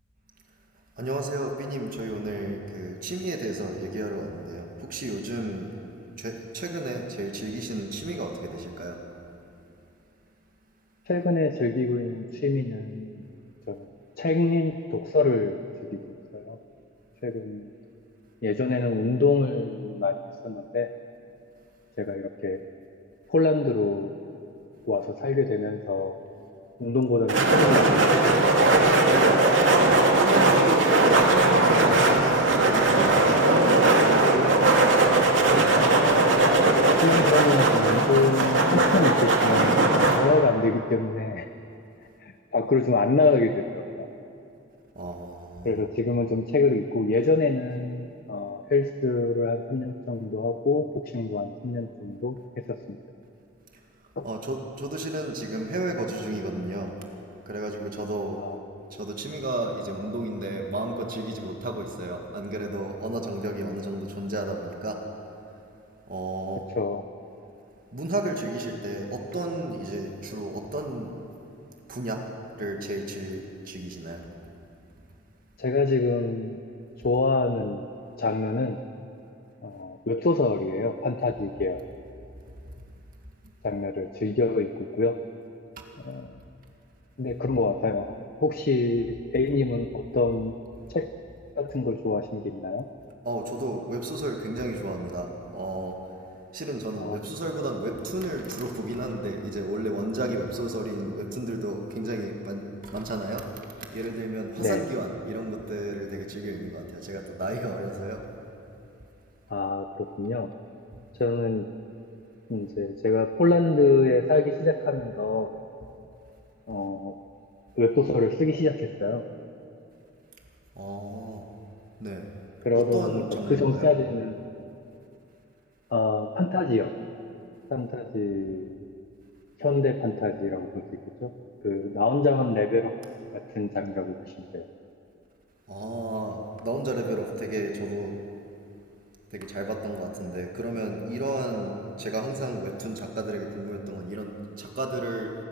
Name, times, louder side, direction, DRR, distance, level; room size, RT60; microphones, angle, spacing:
voice 1, 1.0-5.7 6.2-9.0 29.8-33.4 45.0-45.8 54.2-56.9 57.5-58.4 58.9-65.0 66.1-66.7 67.9-71.2 71.9-72.2 72.5-74.2 93.2-96.0 96.5-108.2 120.8-121.4 122.0-122.2 122.7-123.9 135.7-138.1 139.3-145.3, right 1 dB, 50° right, 2 dB, 2.1 m, -32 dB
voice 2, 11.1-13.1 13.7-13.8 14.2-15.6 15.9-16.0 16.3-16.6 17.2-17.7 18.4-20.9 22.0-22.6 23.3-24.1 24.9-26.1 26.8-28.0 35.7-41.5 42.2-44.1 45.6-52.4 52.7-53.0 54.2-54.3 58.4-58.6 66.8-67.0 75.6-76.6 77.0-77.9 78.2-78.8 79.6-81.8 83.6-84.7 85.0-85.2 86.0-86.4 87.2-88.1 88.4-90.5 90.9-91.1 91.6-92.8 97.0-97.2 104.6-104.8 109.5-110.5 111.2-111.7 112.5-115.5 116.7-117.1 117.8-119.2 122.6-123.2 123.5-124.4 125.9-126.9 127.7-128.8 129.6-130.8 131.2-131.3 131.6-132.9 133.3-134.7, left 3 dB, 50° left, 8 dB, 0.8 m, -25 dB
sound 1, 27.3-40.2, right 2 dB, 75° right, 2.7 m, -19 dB
26.0 x 21.0 x 6.4 m, 2.7 s
head